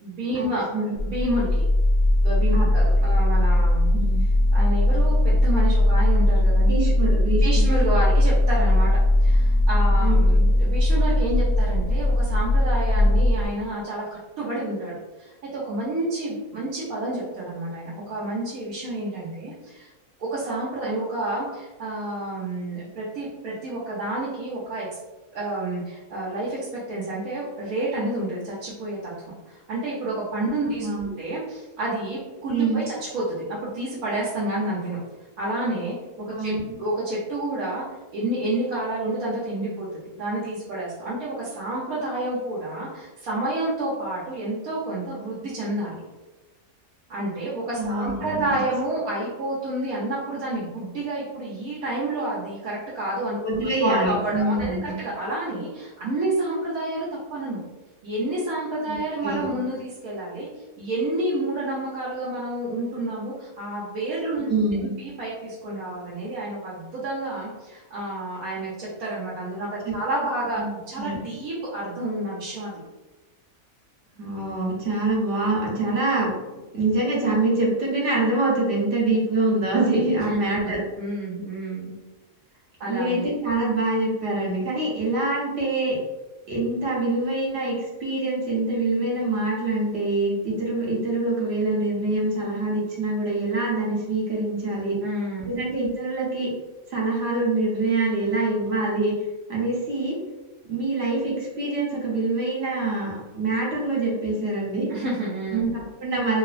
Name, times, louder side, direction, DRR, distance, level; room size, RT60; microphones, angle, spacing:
voice 1, 0.0-0.7 1.0-1.6 2.2-3.9 4.5-6.7 7.4-8.9 9.2-19.9 20.2-24.9 25.3-30.9 31.2-35.0 35.4-36.5 36.8-37.8 38.1-46.0 47.1-53.4 53.8-57.6 58.0-64.5 65.0-72.8 80.2-82.0 82.8-83.3 95.0-95.6 104.9-105.7, right 1 dB, 85° right, -7 dB, 1.1 m, -29 dB
sound 1, 1.0-13.5, left 1 dB, 80° left, 1.1 m, -19 dB
voice 2, 3.9-4.2 6.7-7.7 10.0-10.4 30.6-31.1 32.5-32.8 36.3-36.6 47.8-48.6 53.4-54.9 58.9-59.0 59.2-59.5 64.5-64.9 69.8-69.9 70.6-70.7 71.0-71.2 74.2-76.3 76.7-80.8 82.9-86.0 86.5-87.7 88.0-95.0 95.4-96.5 96.9-99.1 99.5-100.2 100.7-104.9 105.5-106.4, right 2 dB, 55° right, -4 dB, 0.9 m, -25 dB
3.0 x 2.0 x 2.3 m, 1.1 s
omnidirectional pair, 1.5 m